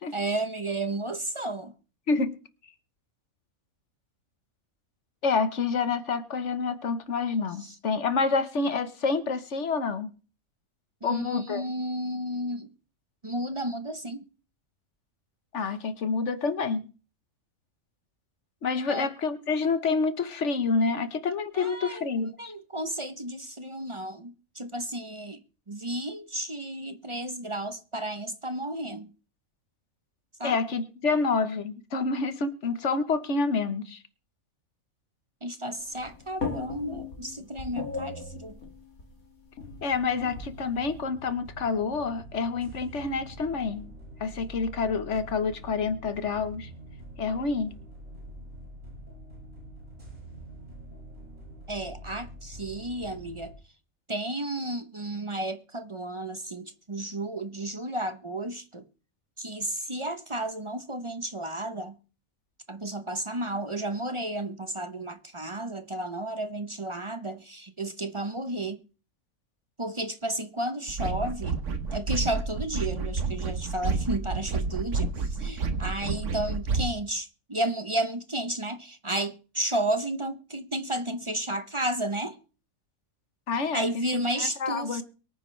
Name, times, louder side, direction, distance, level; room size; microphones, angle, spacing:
voice 1, 0.1-1.7 7.6-7.7 11.0-12.7 13.2-14.2 18.8-19.1 21.5-22.1 22.4-25.4 25.7-29.1 30.4-30.6 35.4-38.6 51.7-53.5 54.1-58.9 59.4-62.0 62.7-68.8 69.8-71.6 71.9-82.4 83.7-85.0, right 1 dB, 25° right, 0.7 m, -32 dB
voice 2, 2.1-2.4 5.2-10.1 11.0-11.6 15.5-16.9 18.6-22.5 30.4-34.0 39.8-43.8 44.2-46.7 47.2-47.8 83.5-85.0, left 4 dB, 60° left, 1.4 m, -28 dB
sound 1, 35.8-41.0, left 4 dB, 80° left, 2.7 m, -38 dB
sound 2, 39.6-53.5, right 1 dB, 80° right, 6.7 m, -46 dB
sound 3, 70.9-76.9, right 4 dB, 60° right, 1.4 m, -30 dB
23.5 x 9.5 x 3.3 m
omnidirectional pair, 1.5 m